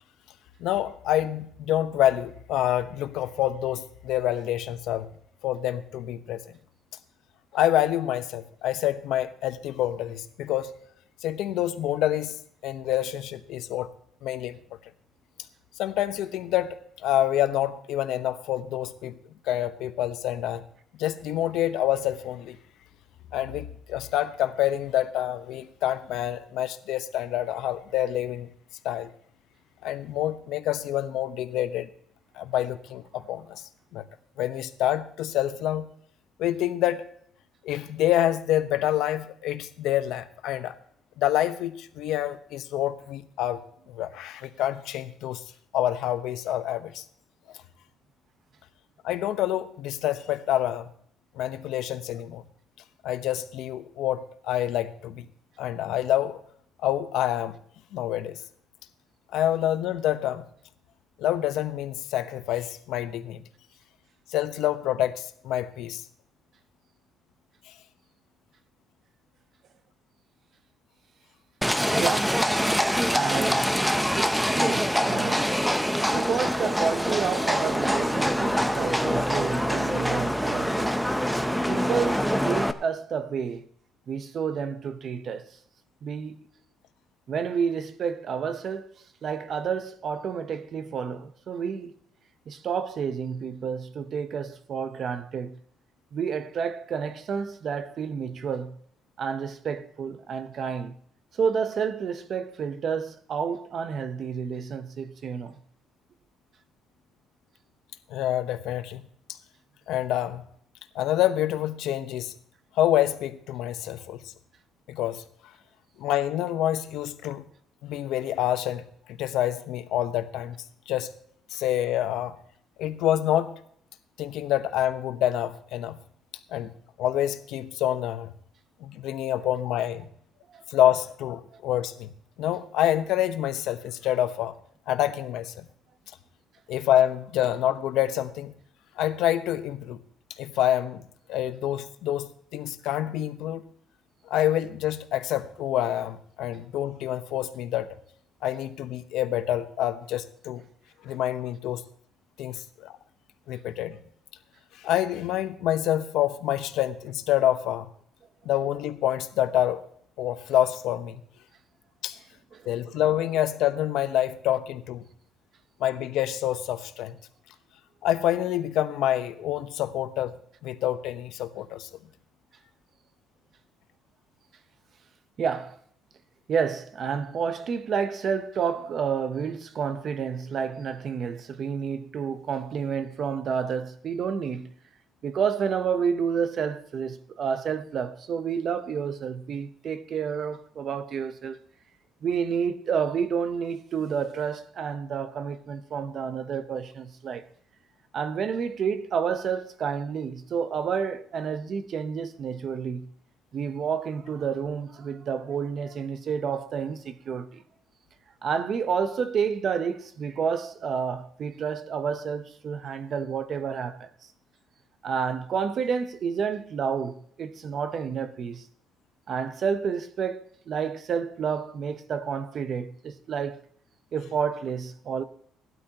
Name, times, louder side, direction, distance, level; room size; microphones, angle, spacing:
voice 1, 0.6-5.1 5.4-6.5 7.5-10.7 11.2-12.4 12.6-13.9 14.2-14.6 15.8-19.2 19.4-20.6 21.0-22.6 23.3-28.5 28.8-29.1 29.8-31.9 32.3-34.1 34.4-35.9 36.4-37.0 37.6-40.8 41.2-43.6 43.9-45.4 45.7-47.0 47.5-47.6 49.0-50.9 51.4-52.4 53.0-55.3 55.6-56.4 56.8-57.6 57.9-58.4 59.3-60.5 61.2-63.4 64.3-66.0 108.1-109.0 109.9-110.4 110.9-112.3 112.8-114.3 114.9-115.2 116.0-117.5 117.8-118.8 119.1-120.6 120.9-121.1 121.5-122.4 122.8-123.6 124.2-126.0 126.5-126.7 127.0-128.3 128.8-130.1 130.7-132.1 132.4-134.5 134.9-135.7 136.7-138.5 139.0-140.0 140.3-143.6 144.3-148.0 148.4-150.6 151.0-151.8 152.4-152.9 153.5-154.0 154.8-157.9 158.4-159.8 160.2-161.2 162.0-162.2 162.7-165.0 165.8-167.2 168.0-170.3 170.6-171.9, left 12 dB, 80° left, 0.9 m, -27 dB
Livestock farm animals working animals, 71.6-82.7, equal, ahead, 0.6 m, -25 dB
voice 2, 71.9-72.4 73.1-73.7 74.2-75.5 76.1-81.0 81.7-83.7 84.1-85.4 86.0-86.4 87.3-88.9 89.2-91.9 92.5-95.6 96.1-98.8 99.2-100.9 101.4-105.5 130.5-130.6 175.4-175.7 176.5-184.7 185.2-191.6 192.2-197.4 198.1-203.1 203.5-207.6 208.4-214.1 215.0-218.6 219.3-223.6 224.1-225.2, right 6 dB, 45° right, 0.8 m, -30 dB
18.0 x 12.0 x 2.9 m
cardioid pair, 140°, 0 cm